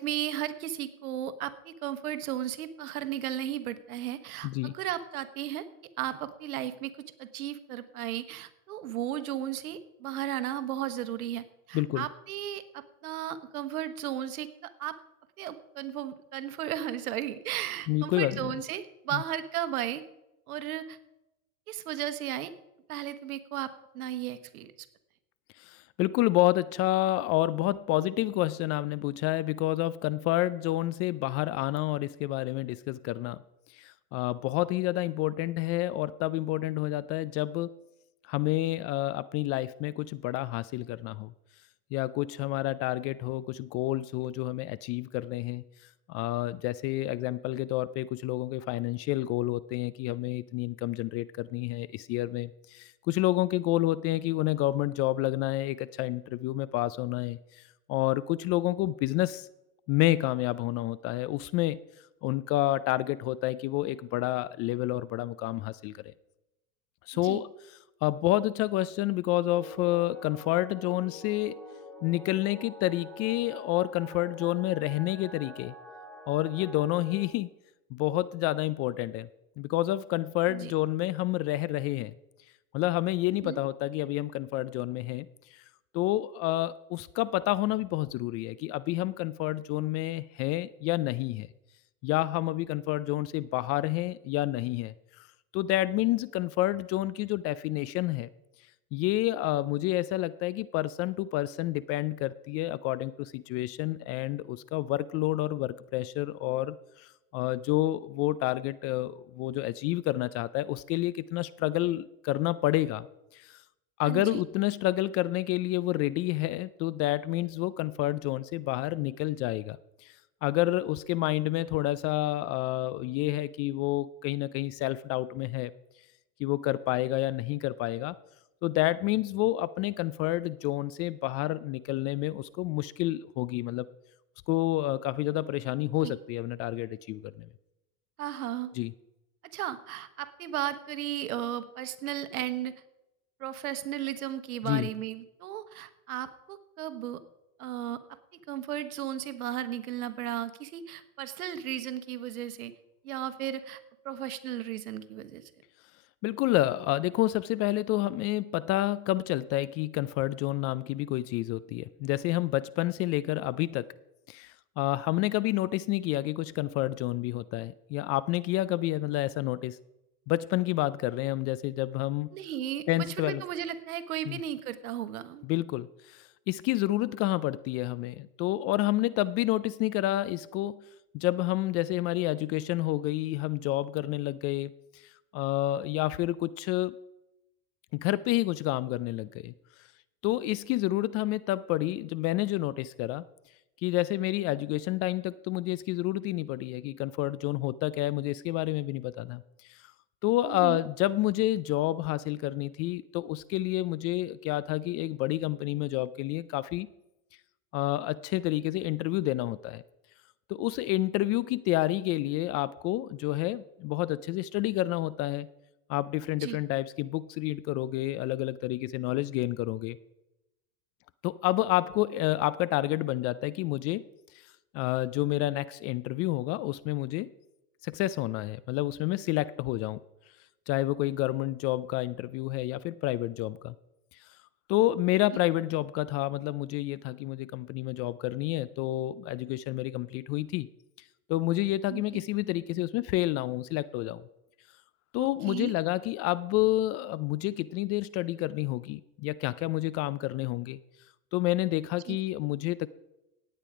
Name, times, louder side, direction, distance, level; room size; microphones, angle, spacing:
voice 1, 0.0-5.6 6.0-6.9 7.2-15.0 15.4-20.0 20.5-21.0 21.7-22.5 22.9-23.7 23.9-24.7 67.2-67.4 80.5-80.7 83.4-83.6 114.0-114.4 136.0-136.1 138.2-138.7 139.5-142.7 143.4-147.2 147.6-148.0 148.5-152.7 153.0-155.4 172.3-175.4 200.4-200.8 216.4-216.6 241.9-242.0 245.2-245.7 252.1-252.2, right 12 dB, 80° right, 1.2 m, -35 dB
voice 2, 4.4-4.7 11.7-12.1 17.9-18.5 19.1-19.2 25.6-33.4 33.8-37.8 38.3-41.3 41.9-45.6 46.1-57.6 57.9-59.5 59.9-61.8 62.2-66.1 67.1-71.6 72.0-75.7 76.3-77.5 77.9-79.3 79.6-82.1 82.7-85.3 85.9-91.5 92.0-94.9 95.5-98.3 98.9-113.1 113.3-113.6 114.0-119.8 120.0-120.1 120.4-125.7 126.4-128.2 128.6-133.9 134.5-137.5 138.8-138.9 144.6-144.9 156.2-163.9 164.3-169.8 170.3-172.3 172.9-173.4 174.3-174.4 175.4-180.8 181.1-184.7 185.3-187.0 187.9-189.5 190.2-193.2 193.8-199.4 199.7-199.8 200.2-206.9 207.7-209.8 210.5-215.5 215.9-220.0 221.2-224.0 224.7-227.3 227.8-230.0 230.7-233.7 234.7-240.7 241.3-244.2 245.1-250.8 251.3-252.9, left 16 dB, 35° left, 0.4 m, -29 dB
sound 1, 69.5-77.3, left 1 dB, 5° left, 3.7 m, -46 dB
17.0 x 8.9 x 4.9 m
hypercardioid pair, 110°, 43 cm